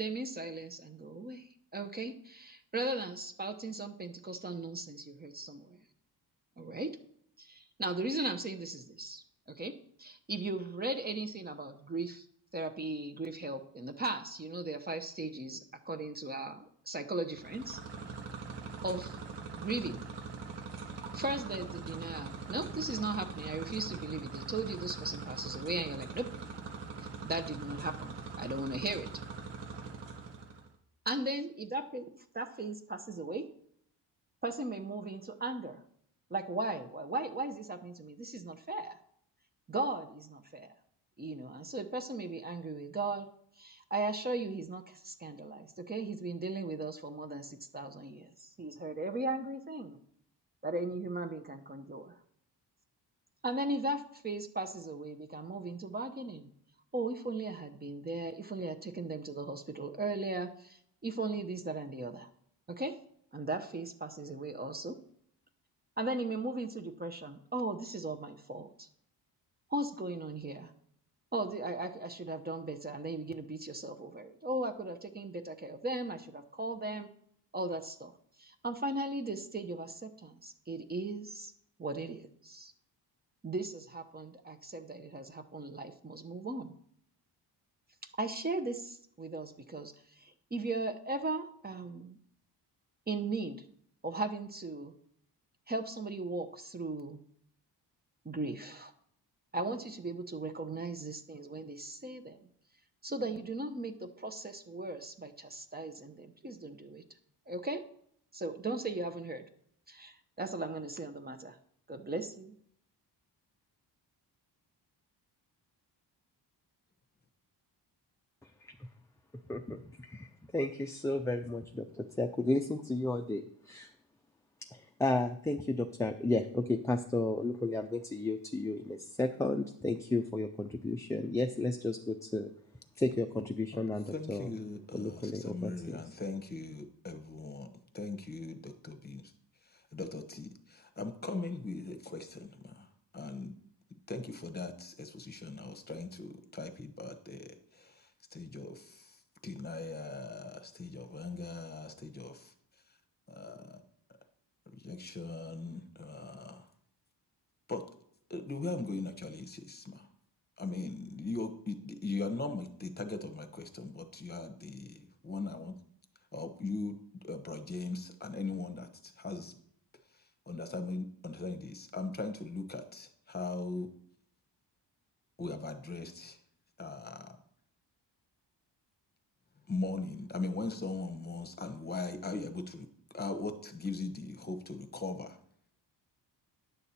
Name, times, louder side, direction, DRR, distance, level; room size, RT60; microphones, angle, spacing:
voice 1, 0.0-5.8 6.6-6.9 7.4-9.7 10.0-12.3 12.5-17.8 18.8-19.2 19.6-20.1 21.1-26.3 27.0-29.1 31.1-32.1 32.3-33.5 34.4-35.8 36.3-39.0 39.7-40.7 41.2-43.3 43.6-50.0 50.6-52.2 53.4-56.5 56.9-62.3 62.7-63.0 63.3-65.0 66.0-68.9 69.7-70.7 71.3-77.1 77.5-78.1 78.4-81.5 81.8-82.7 83.4-86.8 88.2-92.2 93.1-93.6 94.0-94.9 95.7-97.2 98.2-98.9 99.5-102.4 103.0-107.0 107.5-107.8 108.3-109.4 109.9-111.6 111.9-112.5, right 2 dB, 20° right, 8 dB, 0.8 m, -37 dB
sound 1, 17.3-30.7, right 4 dB, 75° right, 1.3 m, -43 dB
voice 2, 119.5-123.9 124.7-132.5 133.0-134.5 134.9-136.0, left 2 dB, 5° left, 4 dB, 0.5 m, -33 dB
voice 3, 134.1-137.7 137.9-139.3 139.7-143.5 144.1-152.5 153.3-153.8 154.7-156.7 157.7-157.8 158.3-160.1 160.6-165.7 166.3-167.0 167.2-169.5 170.5-173.9 175.4-176.4 176.8-177.4 179.7-182.9 183.1-185.4, left 3 dB, 25° left, 8 dB, 1.0 m, -40 dB
10.0 x 6.6 x 4.3 m, 0.64 s
cardioid pair, 100°, 42 cm